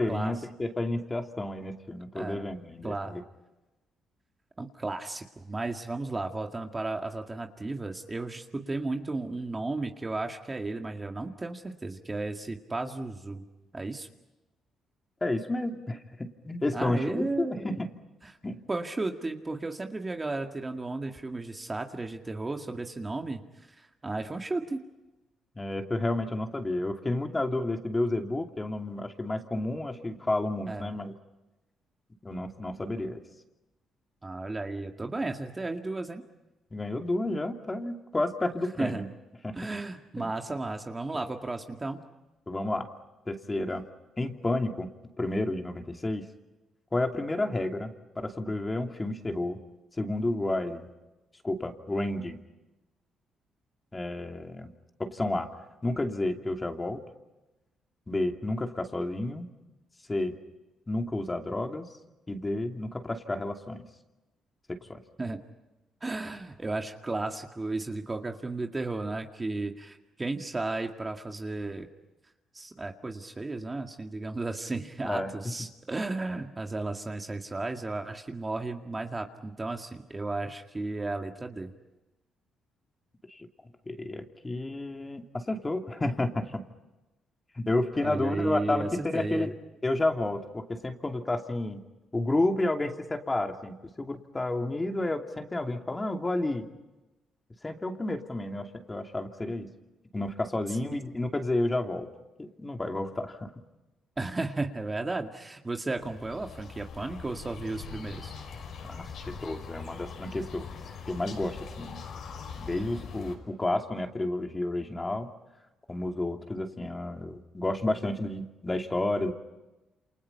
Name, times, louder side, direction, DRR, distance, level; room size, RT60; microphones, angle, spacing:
voice 1, 0.0-3.2 15.2-17.9 18.4-18.6 25.6-31.1 32.2-33.2 36.7-39.1 39.4-39.5 40.2-40.3 42.5-42.9 43.3-43.8 44.2-44.9 45.2-46.2 46.9-49.6 50.0-50.9 51.4-52.4 53.9-54.7 55.0-55.5 55.8-57.0 58.1-59.5 60.1-60.3 60.9-61.9 62.3-63.8 64.7-65.0 75.0-75.3 83.3-83.5 83.9-86.6 87.6-89.5 89.8-91.8 92.1-96.7 97.6-99.7 100.1-102.1 102.4-103.5 108.9-110.7 111.1-112.0 112.6-115.3 115.9-119.3, left 2 dB, 20° left, 4 dB, 2.7 m, -31 dB
voice 2, 2.2-2.5 2.8-3.1 4.6-13.5 13.7-14.1 16.7-17.8 18.2-18.3 18.7-23.7 24.0-24.8 30.7-31.0 34.2-36.2 38.8-39.0 39.5-42.0 65.2-65.4 66.0-71.9 72.5-81.7 88.0-89.5 100.8-101.0 104.2-108.3, right 2 dB, 20° right, 4 dB, 2.1 m, -34 dB
sound 1, 106.0-113.3, left 5 dB, 70° left, 5.5 m, -42 dB
28.5 x 27.5 x 5.7 m, 1.0 s
cardioid pair, 90°, 0 cm